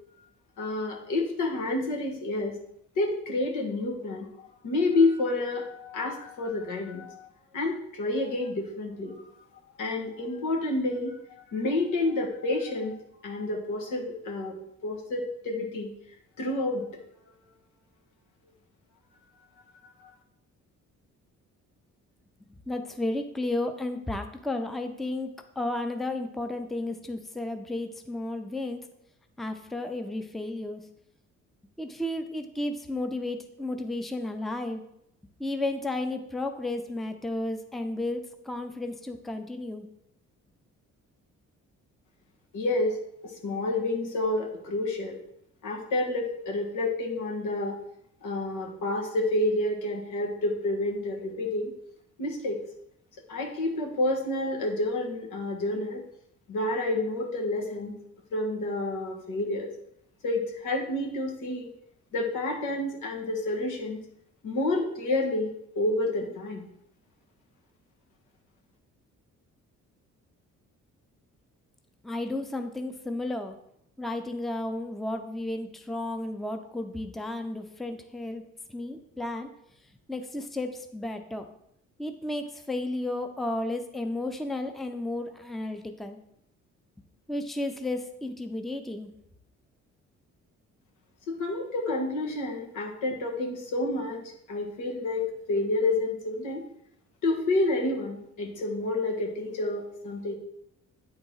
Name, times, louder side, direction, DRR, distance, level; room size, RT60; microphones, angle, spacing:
voice 1, 0.6-2.5 3.0-4.3 4.6-7.3 7.5-9.3 9.8-13.0 13.2-14.5 14.8-15.9 16.4-17.0 42.5-43.0 43.2-45.2 45.6-47.8 48.2-51.7 52.2-52.6 53.3-56.0 56.5-58.0 58.3-59.7 60.2-61.7 62.1-64.0 64.4-65.5 65.7-66.6 91.3-96.6 97.2-100.3, left 2 dB, 80° left, 0 dB, 1.6 m, -29 dB
voice 2, 22.5-25.3 25.6-28.8 29.4-30.8 31.8-34.8 35.4-39.9 72.0-73.6 74.0-78.4 78.7-79.5 80.1-81.5 82.0-86.2 87.3-89.1, left 2 dB, ahead, 6 dB, 0.6 m, -33 dB
8.8 x 4.0 x 3.9 m, 0.75 s
cardioid pair, 90°, 30 cm